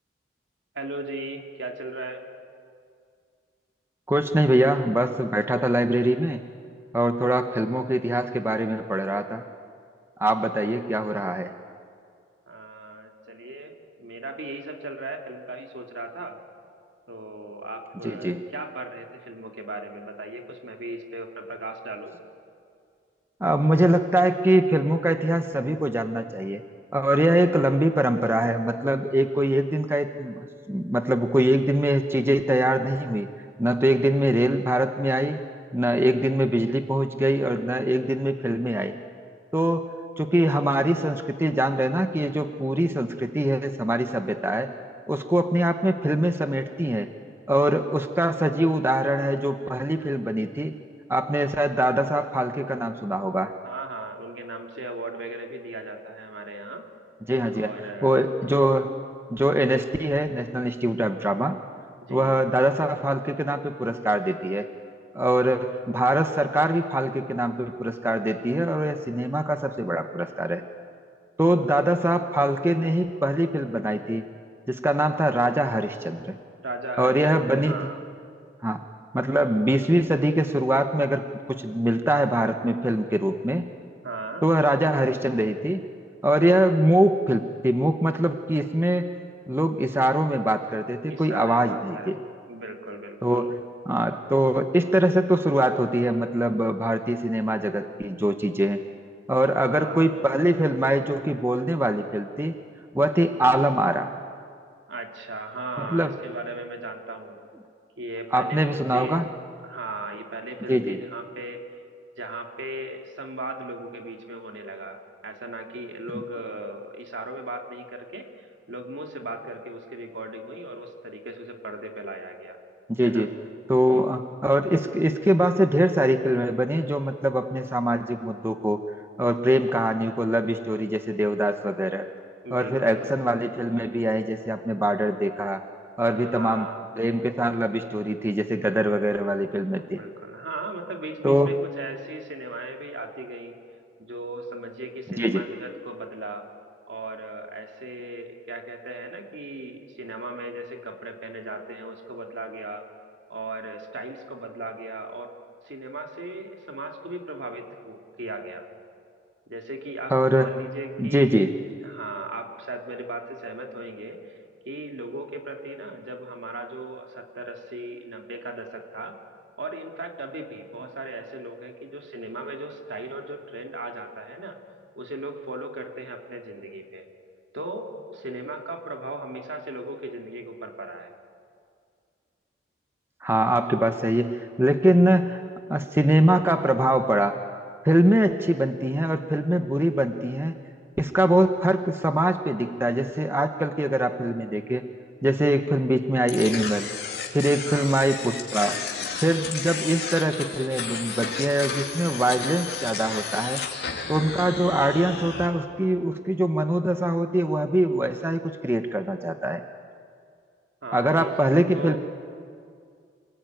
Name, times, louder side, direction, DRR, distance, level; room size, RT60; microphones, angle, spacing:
voice 1, 0.7-2.2 10.6-11.0 12.5-16.4 17.1-22.2 27.4-27.5 53.6-56.9 57.5-58.1 62.0-62.3 76.6-78.0 84.0-84.5 91.1-92.1 92.5-93.5 99.5-100.2 104.9-107.4 108.0-109.2 109.6-111.7 112.2-118.3 118.7-122.6 123.0-123.3 123.9-124.2 132.4-133.1 136.1-136.9 139.9-143.5 144.0-146.4 146.9-152.8 153.3-155.3 155.6-158.6 159.5-161.3 161.8-164.4 164.7-169.2 169.6-174.6 175.0-177.0 177.5-181.1 197.7-197.9 210.8-212.0, right 2 dB, 85° right, 4 dB, 2.6 m, -36 dB
voice 2, 4.1-6.4 6.9-9.4 10.2-11.5 18.0-18.4 23.4-26.6 26.9-33.3 33.6-35.4 35.7-39.0 39.5-44.7 45.1-47.1 47.5-50.7 51.1-53.5 57.3-57.7 58.0-58.9 59.3-61.6 62.1-64.7 65.1-70.6 71.4-74.2 74.7-76.3 77.0-77.8 78.6-78.8 79.1-81.2 81.5-83.7 84.4-85.8 86.2-89.1 89.5-92.2 93.2-93.5 93.9-98.8 99.3-102.5 102.9-104.1 105.8-106.1 108.3-109.3 110.7-111.0 122.9-123.3 123.7-128.8 129.2-132.1 132.5-135.6 136.0-136.7 137.0-140.0 141.2-141.5 145.2-145.5 160.1-160.5 161.0-161.5 183.2-185.4 185.7-187.4 187.8-190.5 191.0-194.8 195.2-196.9 197.3-198.8 199.2-203.6 204.1-209.6 210.9-212.0, right 1 dB, 15° right, 7 dB, 0.9 m, -23 dB
sound 1, 196.3-205.5, left 6 dB, 60° left, 2.7 m, -32 dB
28.0 x 19.0 x 9.3 m, 2.2 s
head